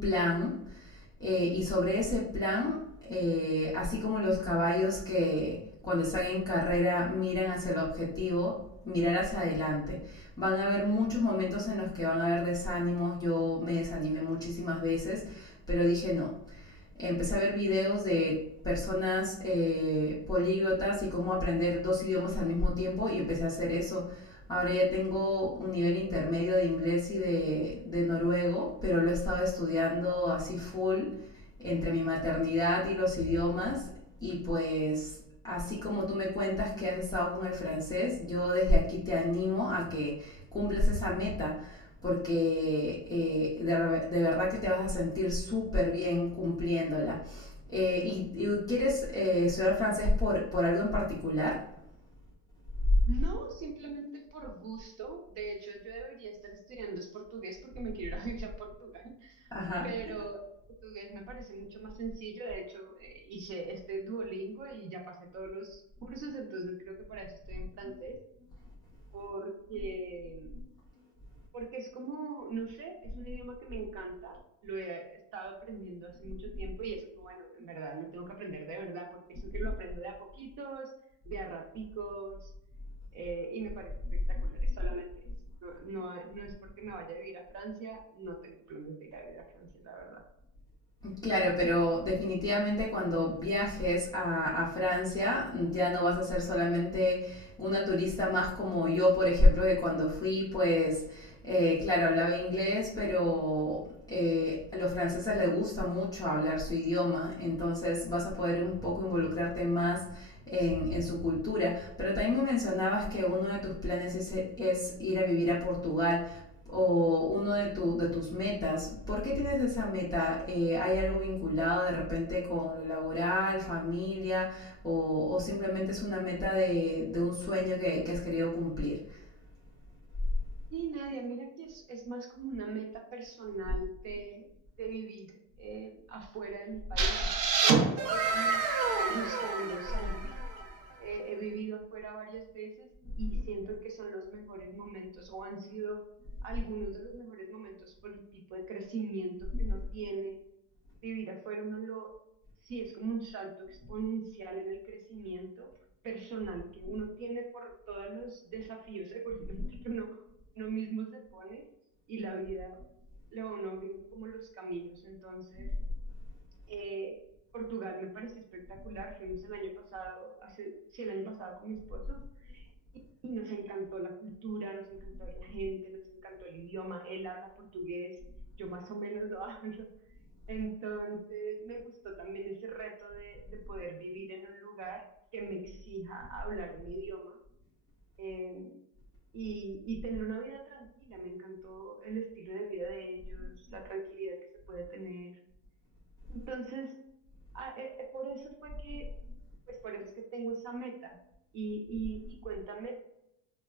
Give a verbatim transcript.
plan eh, y sobre ese plan, eh, así como los caballos que cuando están en carrera miran hacia el objetivo, mirar hacia adelante. Van a haber muchos momentos en los que van a haber desánimos. Yo me desanimé muchísimas veces, pero dije no. Empecé a ver videos de personas eh, políglotas y cómo aprender dos idiomas al mismo tiempo y empecé a hacer eso. Ahora ya tengo un nivel intermedio de inglés y de, de noruego, pero lo he estado estudiando así full entre mi maternidad y los idiomas. Y pues así como tú me cuentas que has estado con el francés, yo desde aquí te animo a que cumplas esa meta, porque eh, de, de verdad que te vas a sentir súper bien cumpliéndola. Eh, y, y ¿Quieres eh, estudiar francés por, por algo en particular? No, simplemente por gusto. De hecho, yo debería estar estudiando es portugués porque me quiero ir a vivir a Portugal. Ajá. Pero portugués me parece mucho más sencillo. De hecho, eh, hice este Duolingo y ya pasé todos los cursos, entonces creo que para eso estoy en francés. Porque, porque es como, no sé, es un idioma que me encanta. Lo he estado aprendiendo hace mucho tiempo y eso que bueno, en verdad lo tengo que aprender de verdad porque eso que lo aprendo de a poquitos, de a raticos, eh, y me parece espectacular, es solamente eso. No, no, no es porque me vaya a vivir a Francia, no tengo planes de ir a vivir a Francia, la verdad. Claro, pero definitivamente cuando viajes a, a Francia ya no vas a ser solamente una turista más como yo, por ejemplo, que cuando fui, pues, eh, claro, hablaba inglés, pero eh, a los franceses les gusta mucho hablar su idioma, entonces vas a poder un poco involucrarte más en, en su cultura. Pero también me mencionabas que uno de tus planes es, es ir a vivir a Portugal o uno de, tu, de tus metas. ¿Por qué tienes esa meta? Eh, ¿hay algo vinculado de repente con lo laboral, familia o, o simplemente es una meta de, de un sueño que, que has querido cumplir? Y Nadia, mira que es, es más como una meta personal de, de vivir eh, afuera de mi país. Llevo muchos años buscando salir. Eh, he vivido afuera varias veces y siento que son los mejores momentos o han sido algunos de los mejores momentos por el tipo de crecimiento que uno tiene. Vivir afuera, uno lo, sí es como un salto exponencial en el crecimiento personal que uno tiene por todos los desafíos seguramente que uno, uno mismo se pone y la vida le va a uno abriendo como los caminos. Entonces, eh, Portugal me pareció espectacular. Fuimos el año pasado, hace, sí, el año pasado con mi esposo y nos encantó la cultura, nos encantó la gente, nos encantó el idioma. Él habla portugués, yo más o menos lo hablo. Entonces me gustó también ese reto de, de poder vivir en un lugar que me exija hablar un idioma, eh, y, y tener una vida tranquila. Me encantó el estilo de vida de ellos, la tranquilidad que se puede tener. Entonces, ah, eh, eh, por eso fue que, pues por eso es que tengo esa meta. Y, y, y cuéntame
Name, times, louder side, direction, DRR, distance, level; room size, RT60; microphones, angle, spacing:
voice 1, 0.0-31.3 31.6-33.9 34.2-35.2 35.4-51.6 59.5-59.9 91.0-116.4 116.7-129.2, left 1 dB, 10° left, -8 dB, 0.3 m, -30 dB
voice 2, 53.1-59.5 59.8-60.4 60.8-68.2 69.1-70.6 71.5-80.9 81.2-82.5 83.1-85.3 85.6-90.2 130.7-134.5 134.8-138.6 139.1-140.4 141.0-142.9 143.2-146.0 146.4-150.4 151.0-152.1 152.6-155.7 156.0-160.2 160.6-161.6 162.1-162.8 163.3-165.7 166.7-167.2 167.5-172.7 173.2-178.2 178.6-179.9 180.5-185.0 185.3-187.4 188.2-188.7 189.3-194.4 194.7-195.3 196.3-197.0 197.5-199.1 199.7-201.2 201.5-203.0, right 3 dB, 50° right, 2 dB, 0.7 m, -41 dB
sound 1, 137.0-140.7, right 5 dB, 85° right, 0.7 m, -29 dB
3.9 x 2.2 x 2.3 m, 0.79 s
cardioid pair, 170°, 37 cm